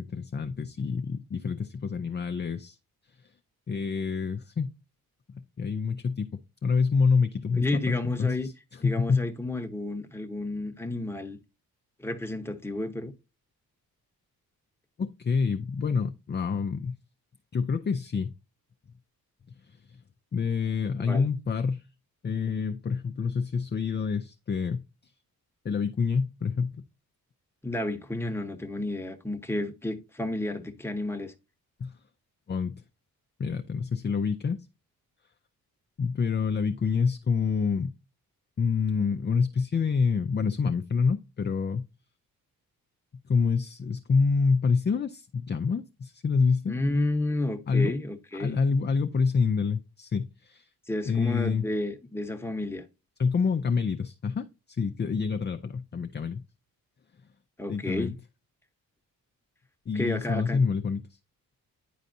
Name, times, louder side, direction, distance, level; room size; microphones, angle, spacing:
voice 1, 0.0-2.8 3.7-4.7 5.6-9.3 15.0-16.9 17.5-18.3 19.6-20.0 20.3-21.8 22.2-25.1 25.6-26.8 31.8-32.0 32.5-32.7 33.4-34.7 36.0-37.9 38.6-41.9 43.3-46.8 47.7-47.9 48.4-50.7 51.1-51.6 53.2-54.5 54.8-56.4 57.7-58.1 59.9-61.0, left 5 dB, 30° left, 0.5 m, -27 dB
voice 2, 7.5-8.5 8.8-11.4 12.0-13.1 21.1-21.2 27.6-31.3 46.7-48.6 50.9-52.8 57.6-58.1 59.9-60.6, left 1 dB, 5° left, 1.0 m, -31 dB
10.0 x 4.1 x 2.6 m
cardioid pair, 80°, 37 cm